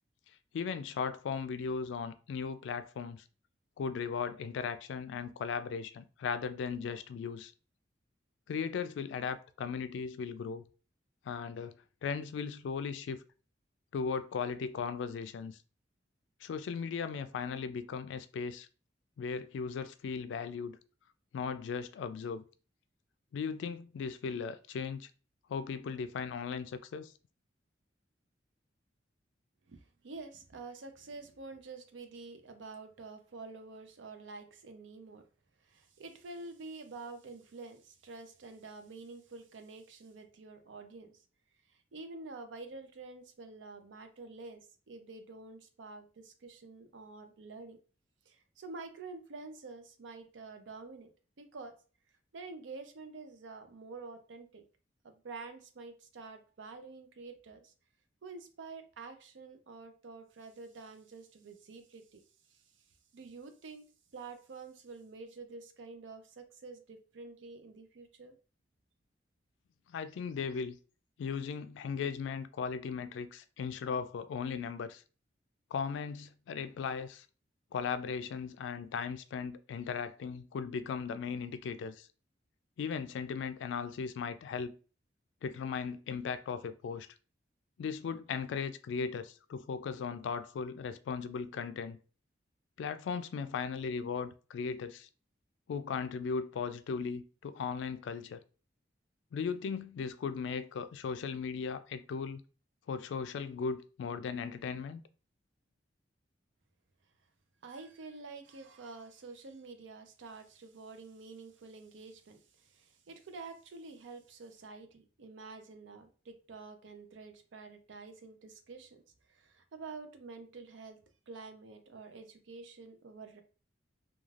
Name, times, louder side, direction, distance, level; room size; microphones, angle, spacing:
voice 1, 0.5-3.2 3.8-7.5 8.5-10.6 11.3-11.7 12.0-13.2 13.9-15.6 16.4-18.7 19.2-20.8 21.3-22.4 23.3-25.1 25.5-27.1 69.9-70.8 71.2-75.0 75.7-77.3 77.7-82.1 82.8-84.7 85.4-87.1 87.8-92.0 92.8-95.1 95.7-98.4 99.3-102.4 102.9-105.0, left 6 dB, 75° left, 0.3 m, -37 dB
voice 2, 29.7-35.2 35.6-41.2 41.7-47.8 48.3-51.1 51.4-51.7 52.3-54.6 55.0-57.7 58.2-62.2 62.5-62.6 63.1-63.8 64.1-68.3 107.6-119.0 119.3-121.0 121.3-123.4, right 3 dB, 90° right, 0.5 m, -48 dB
2.4 x 2.3 x 3.1 m
head